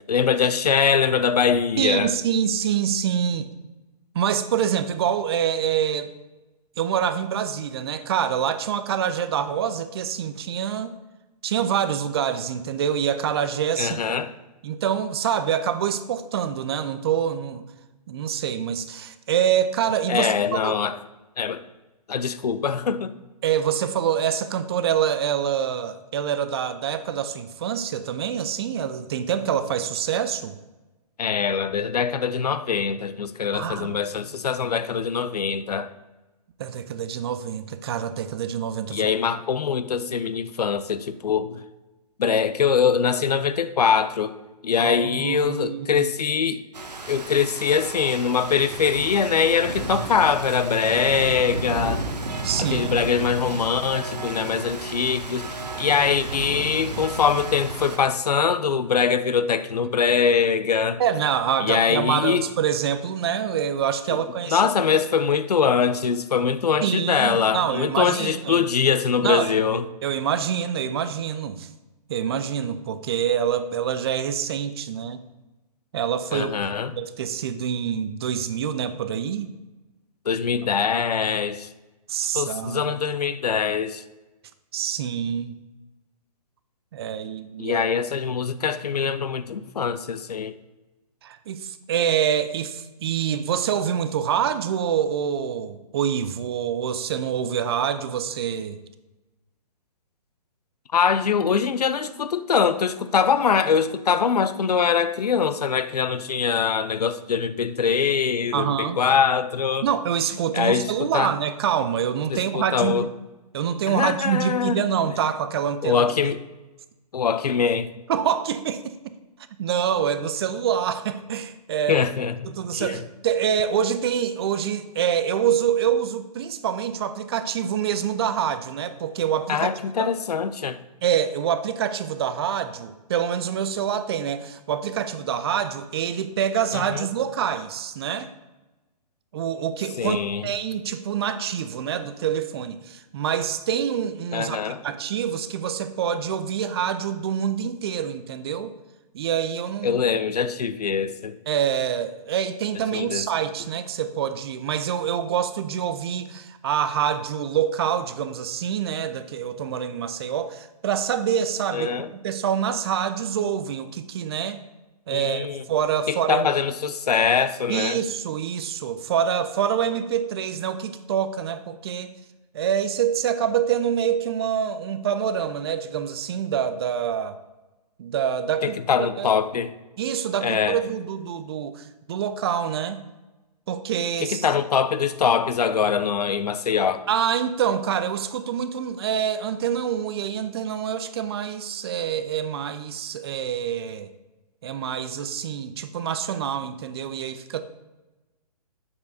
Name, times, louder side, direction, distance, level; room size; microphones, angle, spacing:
voice 1, 0.1-2.1 13.8-14.3 20.1-21.0 21.4-21.6 22.1-23.1 31.2-35.9 38.9-41.6 42.2-44.4 44.6-46.6 47.1-52.1 52.6-61.0 61.6-62.5 64.5-69.9 76.3-76.9 80.3-81.7 82.3-84.0 87.6-90.6 100.9-109.9 110.5-111.3 112.3-113.1 113.9-114.9 115.8-116.4 117.1-117.9 121.9-122.5 122.7-123.0 129.5-130.8 136.7-137.1 140.0-140.4 144.3-144.8 149.8-151.4 152.9-153.3 161.7-162.1 165.1-165.6 166.1-168.0 178.6-179.7 180.4-180.8 184.2-187.0, left 6 dB, 75° left, 0.5 m, -23 dB
voice 2, 1.8-3.5 4.1-6.1 6.8-10.9 11.4-14.0 14.6-17.6 18.1-20.7 23.4-30.6 33.5-34.0 36.6-39.0 44.8-46.1 49.9-50.1 52.4-52.9 61.0-64.6 66.8-68.6 69.2-69.6 70.0-71.7 72.1-75.2 75.9-76.5 76.9-79.5 82.1-82.9 84.7-85.5 86.9-87.9 91.2-98.8 108.5-109.0 109.8-113.1 113.5-116.4 118.1-119.2 119.6-122.1 122.4-129.7 130.0-130.1 131.0-138.3 139.3-144.6 144.8-148.8 149.1-150.0 151.5-164.6 165.1-166.5 167.7-172.1 172.5-177.4 178.0-179.3 180.0-183.0 183.7-184.5 187.1-194.1 194.6-197.6, right 9 dB, 40° right, 0.4 m, -26 dB
Rain, 46.7-58.0, right 2 dB, 90° right, 0.8 m, -32 dB
6.9 x 6.7 x 2.7 m
figure-of-eight pair, 130°, 20 cm